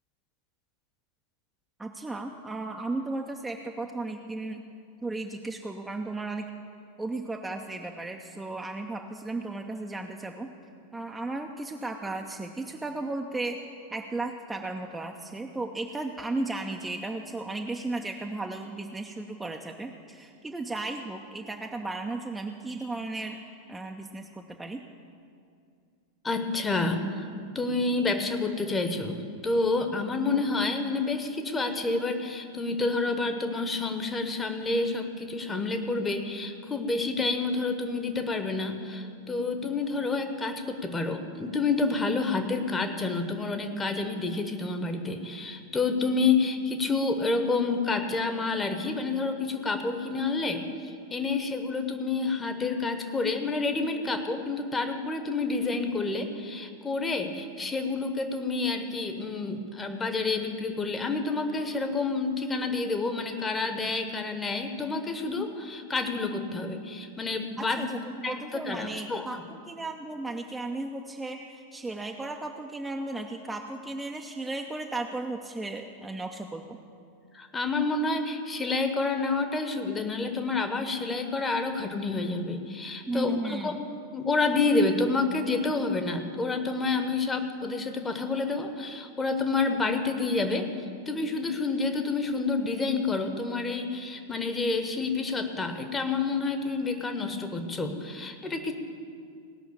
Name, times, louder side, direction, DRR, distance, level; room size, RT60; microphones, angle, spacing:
voice 1, 1.8-4.6 5.0-6.5 7.0-10.5 10.9-13.6 13.9-23.4 23.7-24.8 67.6-76.8 83.1-83.8, right 2 dB, 10° right, 2 dB, 0.6 m, -35 dB
voice 2, 26.2-50.6 51.1-67.9 68.2-69.3 77.3-83.4 83.6-83.9 84.1-90.7 91.1-98.7, left 3 dB, 15° left, 6 dB, 1.1 m, -29 dB
18.0 x 6.0 x 7.1 m, 2.3 s
figure-of-eight pair, 90°, 0 cm